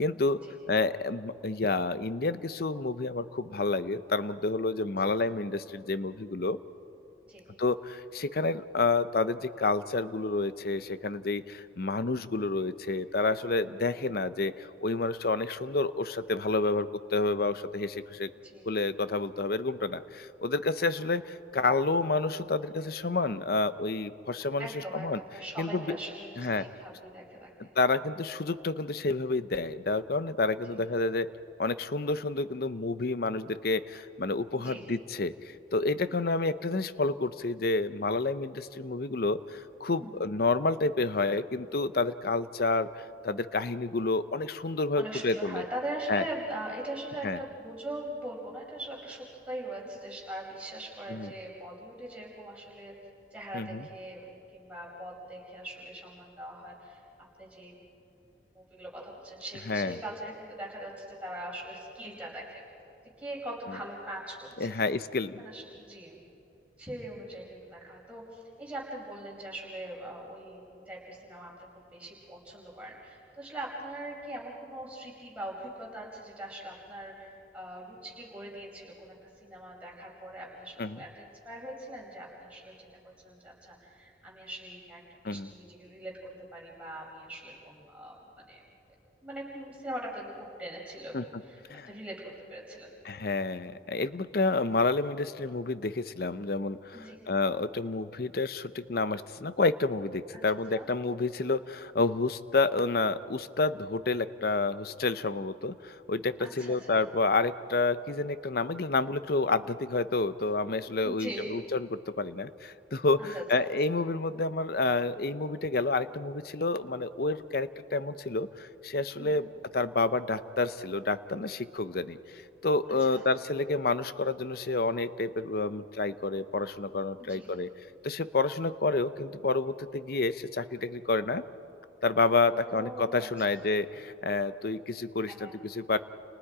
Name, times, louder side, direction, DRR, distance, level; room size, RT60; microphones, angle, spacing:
voice 1, 0.0-0.4 0.7-6.6 7.6-18.3 18.7-24.7 24.9-25.2 25.6-25.9 26.4-26.7 27.6-31.3 31.6-45.6 46.1-46.2 47.2-47.4 51.1-51.3 53.5-53.9 59.7-60.0 64.6-65.3 80.8-81.0 85.2-85.5 91.1-91.2 91.7-91.9 93.0-119.5 119.7-127.7 128.0-131.4 132.0-136.0, left 3 dB, 55° left, 13 dB, 0.7 m, -29 dB
voice 2, 24.6-27.7 30.6-30.8 34.5-34.9 40.0-40.2 44.9-52.9 53.3-57.0 57.4-57.7 58.1-58.2 58.5-62.6 63.2-64.8 65.4-66.2 66.8-71.5 71.9-79.1 79.4-82.9 83.2-88.6 89.2-90.3 90.6-91.6 91.8-93.0 96.9-97.1 100.3-100.4 100.7-100.9 106.4-107.0 111.0-111.5 113.2-113.6 119.1-119.4 123.0-123.2 127.2-127.5 132.4-133.3 135.3-135.6, right 1 dB, 5° right, -4 dB, 5.1 m, -41 dB
30.0 x 30.0 x 4.9 m, 2.8 s
head